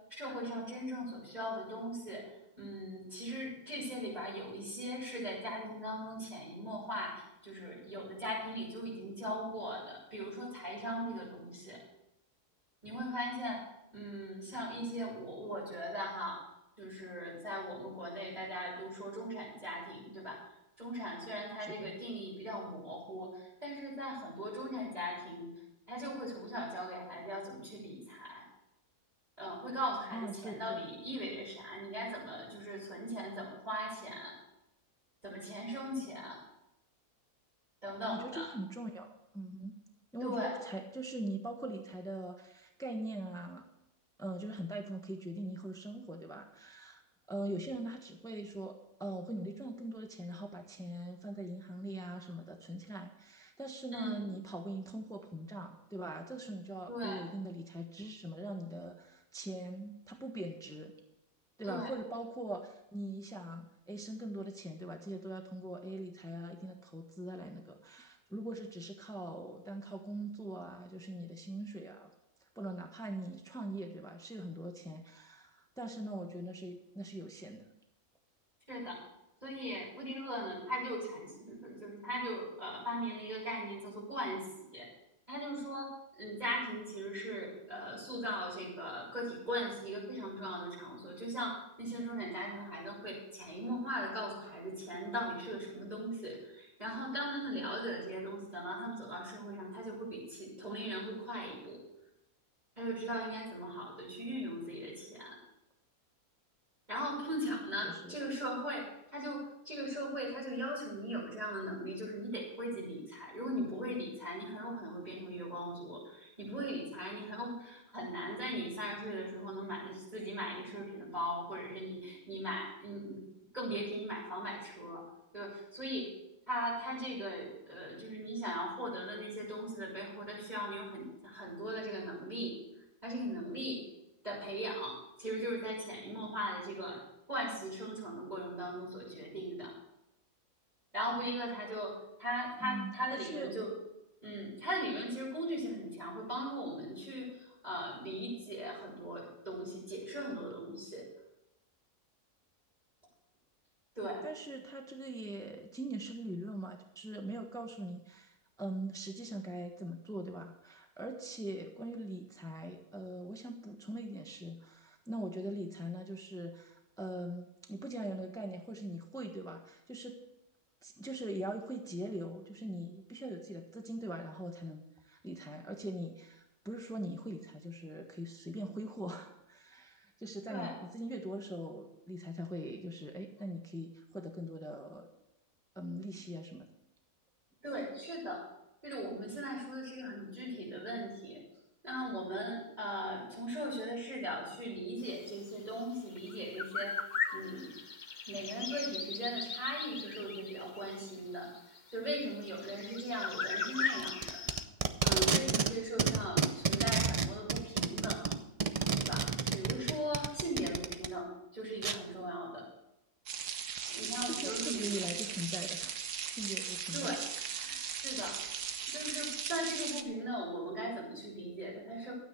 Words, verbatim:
社会上真正所需要的东西，嗯，其实这些里边儿有一些是在家庭当中潜移默化，就是有的家庭里就已经教过的，比如说财商这个东西。你会发现，嗯，像一些我我觉得哈，就是在我们国内，大家都说中产家庭，对吧？中产虽然它这个是的。定义比较模糊，但是在很多中产家庭，他就会从小教给孩子要怎么去理财，嗯，会告诉孩子啊，钱到对对。底意味着啥，你该怎么就是存钱，怎么花钱，怎么钱生钱等等的。我觉得这很重要，嗯哼，因为我觉得对，财就是你包括理财的概念啊，呃，就是很大一部分可以决定你以后的生活，对吧？呃，有些人呢，他只会说，呃，我会努力赚更多的钱，然后把钱放在银行里啊什么的存起来。但是呢，你嗯，跑不赢通货膨胀，对吧？这个时候你就要要有一定的对理财知识嘛，让你的钱它不贬值，对吧？或者对包括你想诶生更多的钱，对吧？这些都要通过诶理财啊、一定的投资啊来那个。如果是只是靠单靠工作啊，就是你的薪水啊，不能哪怕你创业，对吧？是有很多钱，但是呢，我觉得那是那是有限的。是的，所以布丁厄呢，他就产生，就是他就呃发明了一个概念，叫做惯习。他就说，嗯，家庭其实是呃塑造这个个体关系一个非常重要的场所。就像那些中产家庭的孩子会潜移默化的告诉孩子，钱到底是个什么东西。然后当他们了解了这些东西，等到他们走到社会上，他就会比其同龄人会快一步，他就知道应该怎么好的去运用自己的钱。然后碰巧是的，呢，这个是的。社会它就这个社会它就要求你有这样的能力，就是你得会去理财。如果你不会理财，你很有可能会变成月光族。你不会理财，你很有很难在你三十岁的时候能买得起自己买一个奢侈品的包，或者是你你买嗯，更别提你买房买车，对吧？所以它它这个呃，就是你想要获得的那些东西的背后，它需要你有很很多的这个能力。它这个能力的培养，其实就是在潜移默化的这个惯习生成的过程当中所决定的。然后布迪克他就他他嗯，他的理论就，但是嗯，他的理论其实工具性很强，会帮助我们去呃理解很多东西，解释很多东西。对，但是他这个也仅仅是个理论嘛，就是没有告诉你，嗯，实际上该怎么做，对吧？而且关于理财，呃，我想补充的一点是，那我觉得理财呢，就是，嗯，你不仅要有那个概念，或者是你会，对吧？就是就是也要会节流，就是你必须要有自己的资金，对吧？然后才能理财，而且你不是说你会理财就是可以随便挥霍，就是在你你资对，金越多的时候，理财才会就是哎，那你可以获得更多的嗯利息啊什么的。对，是的，就是我们现在说的是一个很具体的问题。那我们呃，从社会学的视角去理解这些东西，理解这些嗯，每个人个体之间的差异是社会学比较关心的。就为什么有的人是这样，有的人是那样的？嗯，为什么这个社会上存在很多的不平等，对吧？比如说性别不平等，就是一个很重要的。你看，这是自古以来就存在的，性别不平等。对，是的，就是但这个不平等，我们该怎么去理解它？它是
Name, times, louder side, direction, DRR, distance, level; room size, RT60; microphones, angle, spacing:
voice 1, 0.1-11.8 12.8-13.6 13.9-16.4 16.8-20.4 20.8-25.5 25.9-28.4 29.4-34.4 35.2-36.4 37.8-38.5 40.2-40.6 53.9-54.3 56.9-57.2 61.6-61.9 78.7-79.0 79.4-84.9 85.3-101.8 102.8-105.4 106.9-123.2 123.5-125.0 125.3-126.1 126.5-132.6 133.0-133.9 134.2-137.0 137.3-139.8 140.9-143.8 144.2-151.1 154.0-154.2 180.5-180.8 187.6-188.4 188.8-191.4 191.8-197.0 197.3-197.7 198.3-204.6 205.0-208.3 209.0-212.7 213.9-215.2 216.9-217.2 218.0-218.6 218.9-222.1, equal, 25° right, -7 dB, 6.0 m, -39 dB
voice 2, 21.6-21.9 30.1-30.8 38.1-39.8 40.1-43.7 44.2-47.0 47.3-60.9 61.6-72.1 72.5-77.7 107.8-108.2 142.6-143.5 154.2-170.2 170.8-185.1 185.7-186.7 214.3-215.9 216.3-218.0, right 1 dB, ahead, 4 dB, 1.1 m, -42 dB
sound 1, 196.2-204.6, left 5 dB, 40° left, 0.8 m, -38 dB
Packing tape duct tape, 204.0-205.7 206.0-211.1 211.8-212.0, right 5 dB, 70° right, 0.3 m, -30 dB
sound 2, 213.3-220.0, right 8 dB, 85° right, 1.5 m, -38 dB
12.5 x 9.0 x 6.7 m, 0.86 s
omnidirectional pair, 1.7 m